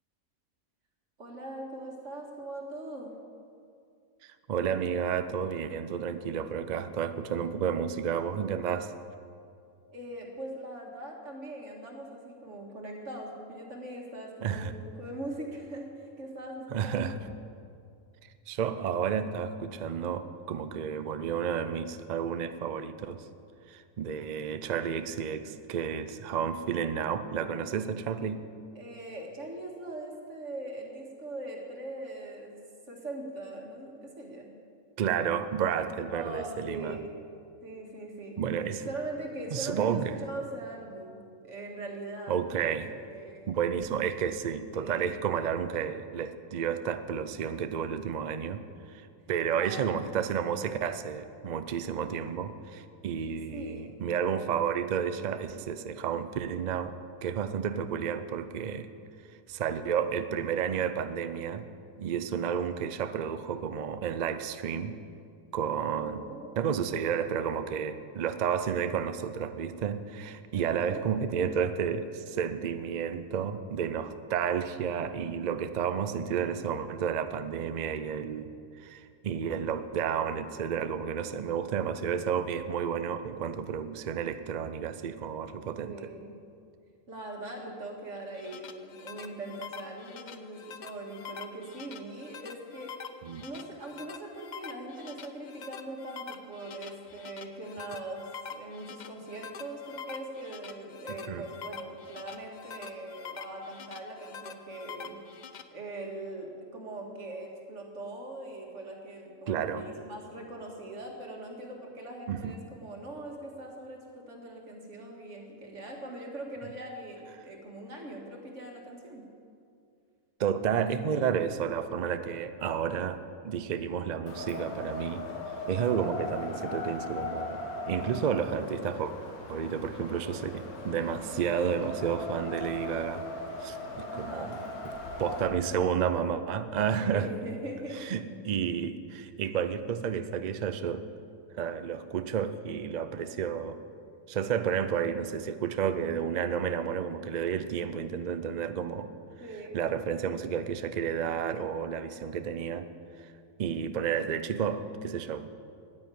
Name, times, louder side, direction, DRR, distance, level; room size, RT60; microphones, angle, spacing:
voice 1, 1.2-3.1 9.9-17.1 28.7-32.6 32.9-34.5 36.1-37.2 37.6-38.4 38.9-42.4 42.8-43.5 44.7-45.1 49.5-49.9 53.2-53.9 57.8-58.0 65.9-67.2 70.5-71.9 85.8-86.4 87.1-93.0 93.4-98.2 98.5-105.2 105.7-119.3 134.1-134.8 137.0-138.0 149.4-149.9, right 1 dB, 55° right, 1 dB, 2.1 m, -41 dB
voice 2, 4.2-8.9 14.4-14.7 16.7-17.2 18.5-23.2 23.7-28.5 35.0-37.0 38.4-38.9 39.5-40.1 42.3-42.9 43.5-49.0 49.3-56.9 57.2-58.9 59.5-61.7 62.0-65.0 65.5-66.3 66.6-78.5 78.8-86.0 93.2-93.5 101.3-101.4 109.5-109.8 112.3-112.6 120.4-125.3 125.7-129.1 129.5-133.3 133.6-134.9 135.2-137.3 137.9-141.1 141.5-143.8 144.3-149.1 149.7-152.9 153.2-153.3 153.6-155.5, right 7 dB, 85° right, 11 dB, 0.3 m, -31 dB
sound 1, 88.2-105.6, left 7 dB, 65° left, 0.4 m, -45 dB
Wind, 124.3-135.5, left 2 dB, 85° left, 1.9 m, -39 dB
9.7 x 9.6 x 9.1 m, 2.4 s
omnidirectional pair, 1.5 m